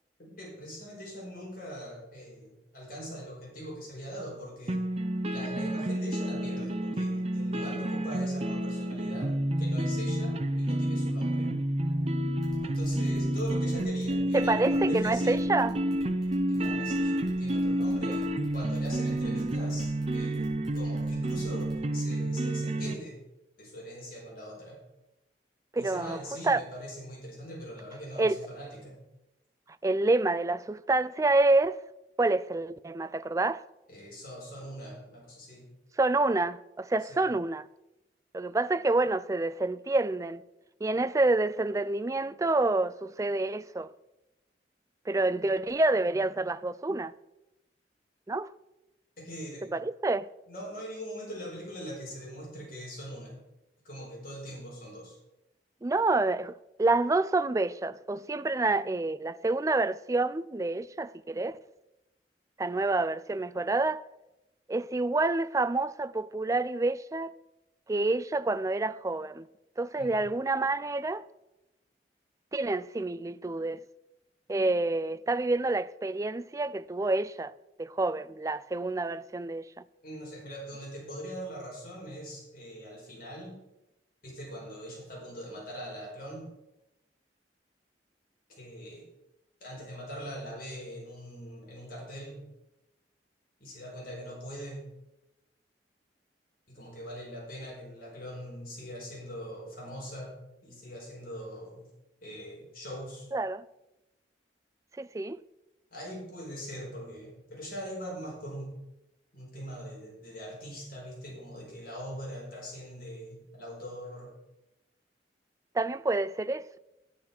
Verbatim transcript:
Que precisamente ella nunca eh, alcanza el objetivo que se había dado, porque la, la imagen de ella la pierde, porque el lugar que ocupa esa nueva personalidad, que no es ella y no tiene su nombre. Entonces, todo lo que ella quería... ¿Te parece que no es ella? Y no, no es ella, tiene otro nombre. Cuando le hacen entrevistas, eh, como que incluso se, se desentiende de su herencia con la otra. Pero esa en sí me parece muy interesante, pero la verdad que no, el... soy fanática. El lema de la sustancia es... ¿Cuál es el lema? ¿Te acordás? Eh, son, son una, una cosa así. Son una, o sea, sí. son una. Lo que pasa es que, bueno, se desentienden. Y en ese desentendimiento sucede eso. Pero en teoría deberían ser las dos una. ¿No? Es que, ¿te parece? No, no hay ningún momento en la película en la que se demuestre que son una. Es como que todo el tiempo son dos. No, las dos son bellas, o siempre la, eh, la segunda versión de ella, si querés, esta nueva versión mejorada, es igual de famosa, popular y bella que ella cuando era joven. Entonces, de alguna manera, tienen similitudes. Eh, está viviendo la experiencia que tuvo ella de joven, la segunda versión de ella. No sé, mira, donde te podría dar la razón es eh, al final... ¿Viste cuando ella está a punto de matar a la clon? Que antes de matarla la ve en un, en un cartel y se da cuenta que no puede. Y como que vale la pena que la clon siga siendo famosa y siga haciendo eh, shows. Claro. Sí, sí. Ahí puede ser, porque pero ya ahí va más por un, un tema de, de, de artista, ¿viste? Como de que la obra trasciende al autor. También puede ser eso.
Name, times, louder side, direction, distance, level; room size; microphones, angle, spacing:
voice 1, 0.2-4.9 5.3-11.5 12.6-15.4 16.4-23.2 23.6-24.8 25.7-29.0 33.9-35.7 37.1-37.3 49.2-49.7 50.5-53.4 53.8-55.2 70.0-70.1 80.0-83.6 84.2-86.5 88.5-89.0 89.6-92.5 93.6-94.9 96.7-101.9 102.2-103.3 105.9-108.8 109.3-114.3, equal, 55° left, 4.9 m, -42 dB
sound 1, 4.7-22.9, right 1 dB, 35° right, 0.8 m, -29 dB
sound 2, 12.4-21.7, equal, 5° left, 5.7 m, -53 dB
voice 2, 14.3-15.8 18.1-18.2 25.7-26.6 28.2-28.4 29.8-31.8 32.2-33.6 36.0-37.7 38.3-40.4 40.8-43.9 45.1-47.1 48.3-48.5 49.6-50.3 55.8-61.6 62.6-64.1 64.7-67.3 67.9-69.5 69.8-71.2 72.5-73.8 74.5-77.5 77.8-79.6 103.3-103.6 105.0-105.4 115.7-116.8, right 2 dB, 20° right, 0.4 m, -28 dB
10.0 x 10.0 x 5.8 m
head